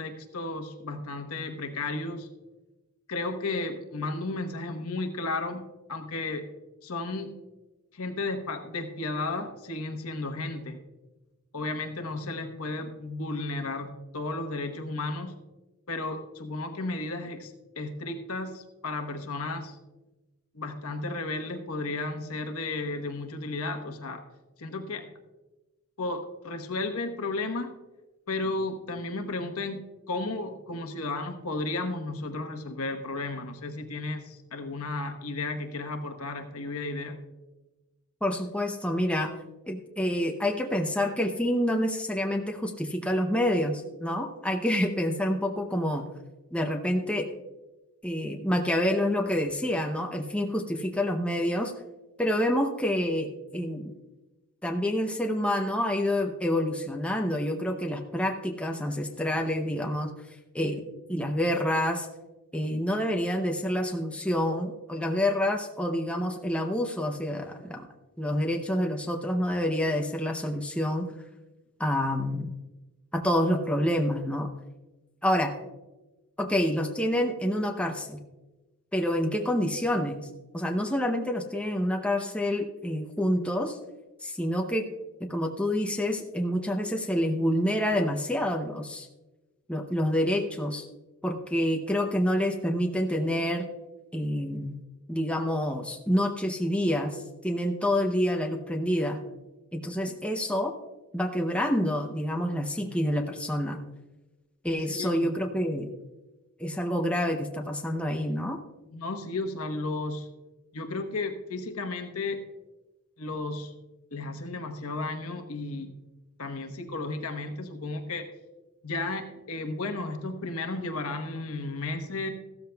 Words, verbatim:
textos bastante precarios, creo que manda un mensaje muy claro, aunque son gente despiadada, siguen siendo gente. Obviamente no se les puede vulnerar todos los derechos humanos, pero supongo que medidas ex- estrictas para personas bastante rebeldes podrían ser de, de mucha utilidad. O sea, siento que po- resuelve el problema, pero también me pregunto en cómo como ciudadanos podríamos nosotros resolver el problema. No sé si tienes alguna idea que quieras aportar a esta lluvia de ideas. Por supuesto, mira, eh, eh, hay que pensar que el fin no necesariamente justifica los medios, ¿no? Hay que pensar un poco como de repente eh, Maquiavelo es lo que decía, ¿no? El fin justifica los medios, pero vemos que eh, también el ser humano ha ido evolucionando. Yo creo que las prácticas ancestrales, digamos, eh, y las guerras eh, no deberían de ser la solución, o las guerras o, digamos, el abuso hacia la- los derechos de los otros no debería de ser la solución a, a todos los problemas, ¿no? Ahora, ok, los tienen en una cárcel, pero ¿en qué condiciones? O sea, no solamente los tienen en una cárcel eh, juntos, sino que, eh, como tú dices, eh, muchas veces se les vulnera demasiado los, lo- los derechos, porque creo que no les permiten tener, eh, digamos, noches y días, tienen todo el día la luz prendida. Entonces, eso va quebrando, digamos, la psiquis de la persona. Eso Sí, yo creo que es algo grave que está pasando ahí, ¿no? no, sí, o sea, los, yo creo que físicamente los les hacen demasiado daño y también psicológicamente. Supongo que ya, eh, bueno, estos primeros llevarán meses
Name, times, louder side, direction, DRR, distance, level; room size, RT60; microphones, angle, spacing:
voice 1, 0.0-2.3 3.1-5.6 5.9-6.5 6.8-7.3 7.9-10.8 11.5-15.3 15.9-19.8 20.5-24.3 24.6-25.1 26.0-27.7 28.3-29.8 30.1-37.2 105.0-105.3 108.9-110.3 110.7-112.4 113.2-113.7 114.1-115.9 116.4-118.3 118.8-122.3, left 2 dB, 70° left, 5 dB, 1.1 m, -33 dB
voice 2, 38.2-39.3 39.7-46.1 46.5-47.3 48.0-51.7 52.2-54.0 54.6-60.1 60.5-60.8 61.1-62.1 62.5-67.9 68.2-71.1 71.8-72.6 73.1-74.5 75.2-75.5 76.4-78.2 78.9-80.3 80.5-83.8 84.2-84.9 85.2-89.1 89.7-90.8 91.2-93.7 94.1-94.8 95.1-99.2 99.7-100.7 101.1-103.8 104.6-105.9 106.6-108.6, left 1 dB, 5° left, 3 dB, 0.7 m, -27 dB
15.0 x 13.0 x 2.3 m, 1.1 s
head